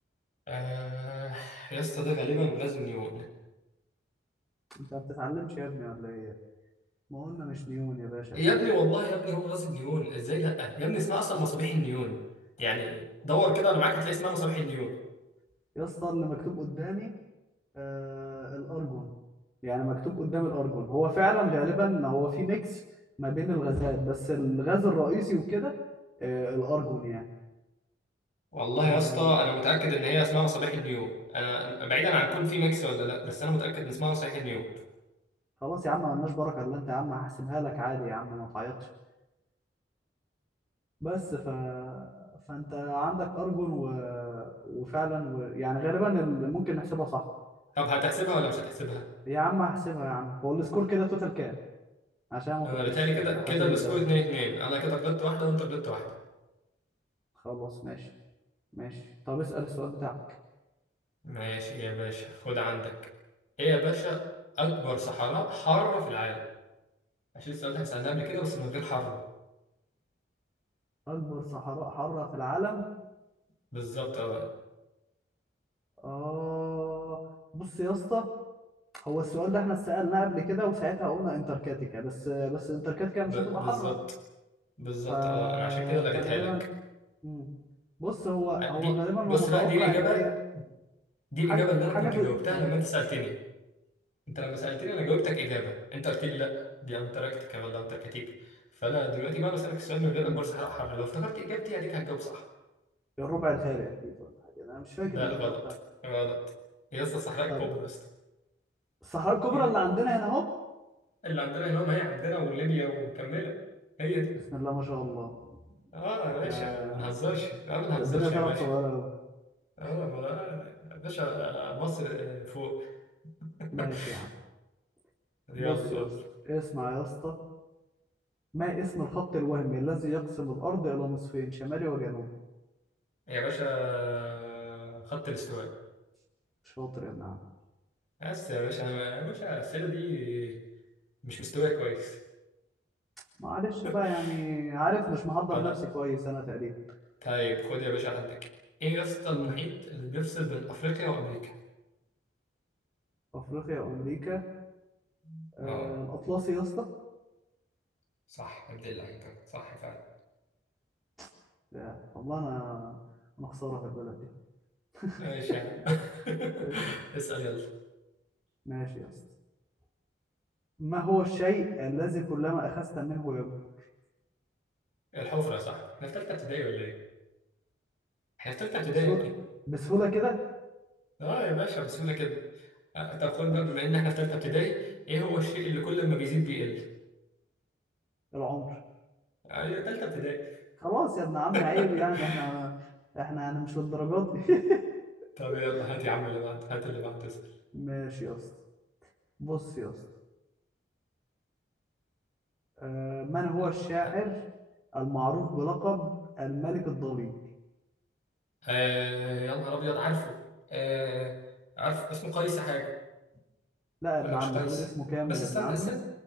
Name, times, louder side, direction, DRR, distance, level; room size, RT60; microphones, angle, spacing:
voice 1, 0.5-3.3 8.3-12.2 12.6-14.9 28.5-34.7 47.7-49.0 52.6-56.1 61.2-63.0 63.6-64.2 64.6-66.4 67.3-69.2 73.7-74.5 83.2-83.9 84.8-86.5 88.6-89.0 89.3-90.3 90.5-90.6 91.3-93.4 94.3-98.5 98.8-102.4 105.0-105.6 106.0-106.4 106.9-108.0 109.5-109.7 111.2-113.6 114.0-114.4 115.9-118.6 119.8-122.9 123.6-124.3 125.5-126.1 133.3-135.7 138.2-140.6 141.2-142.2 143.8-144.4 145.5-145.8 147.2-148.4 148.8-151.5 155.3-155.9 158.4-159.9 165.2-167.7 175.1-176.9 178.4-179.2 181.2-182.4 182.9-186.8 189.5-190.4 191.5-192.5 195.4-197.4 204.0-204.1 208.6-210.3 210.7-211.3 211.8-212.9 214.2-214.8 215.2-216.0, left 1 dB, 45° left, 3 dB, 7.8 m, -31 dB
voice 2, 4.8-6.3 7.1-8.4 15.8-17.1 17.7-19.1 19.6-22.8 23.2-25.7 26.2-27.2 28.8-29.4 35.6-38.7 41.0-42.1 42.5-47.2 49.3-51.5 52.3-52.7 53.1-54.0 57.4-58.1 58.7-59.0 59.3-60.2 71.1-72.8 76.0-77.2 77.5-78.3 79.0-83.9 85.1-86.6 87.2-87.5 88.0-90.3 91.5-91.6 91.9-92.6 100.2-100.4 103.2-104.1 104.6-105.7 107.5-107.6 109.0-110.5 114.5-115.4 116.3-117.1 117.9-119.1 123.7-124.2 125.6-126.1 126.5-127.4 128.5-132.3 136.8-137.4 143.4-146.7 149.3-149.6 153.3-154.4 155.6-156.9 161.2-161.3 161.7-163.0 163.4-164.2 164.9-165.6 165.9-166.0 166.6-166.8 168.7-169.1 170.8-173.6 179.1-179.2 179.7-180.4 188.3-188.7 190.8-192.7 193.1-194.9 197.7-198.4 199.4-199.9 202.8-204.3 204.9-206.1 206.4-207.3 214.0-215.9, equal, ahead, -7 dB, 4.1 m, -31 dB
29.5 x 27.5 x 7.2 m, 1.0 s
head